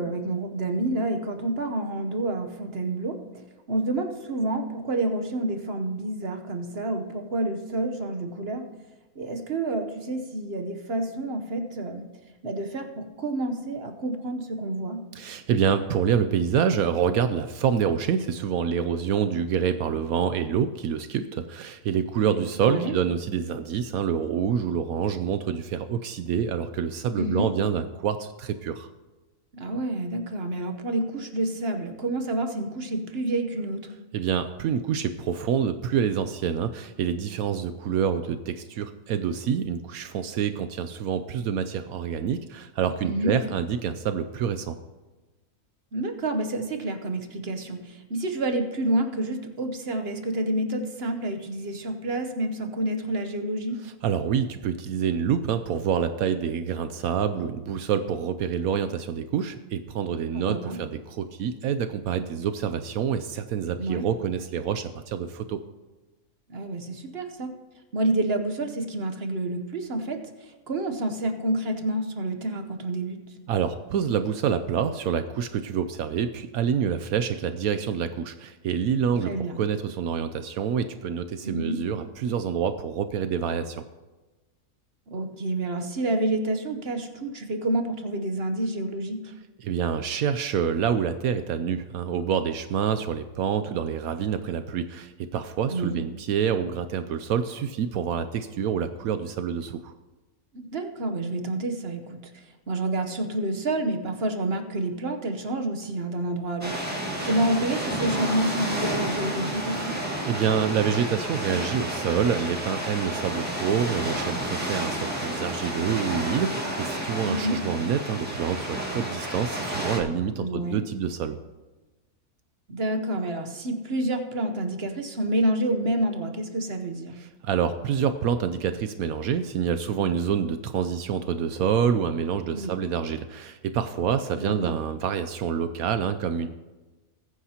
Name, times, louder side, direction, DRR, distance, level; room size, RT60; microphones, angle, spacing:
voice 1, 0.0-3.2 3.7-8.6 9.2-12.1 12.4-15.0 22.6-22.9 27.2-27.5 29.5-33.9 43.0-43.3 45.9-53.8 60.3-60.8 63.8-64.1 66.5-67.5 67.9-73.2 79.2-79.6 81.4-81.8 85.1-89.2 95.7-96.0 100.7-109.9 117.2-117.6 120.4-120.8 122.7-127.1 132.5-132.7 134.3-134.8, right 1 dB, 45° right, 6 dB, 1.1 m, -28 dB
voice 2, 15.1-28.9 34.1-44.8 53.8-65.6 73.5-83.8 89.6-99.9 109.7-109.9 110.2-121.4 127.2-136.5, right 7 dB, 75° right, 10 dB, 1.0 m, -27 dB
sound 1, 106.6-120.0, right 1 dB, 10° right, 2.1 m, -31 dB
20.0 x 9.8 x 2.9 m, 1.2 s
omnidirectional pair, 1.6 m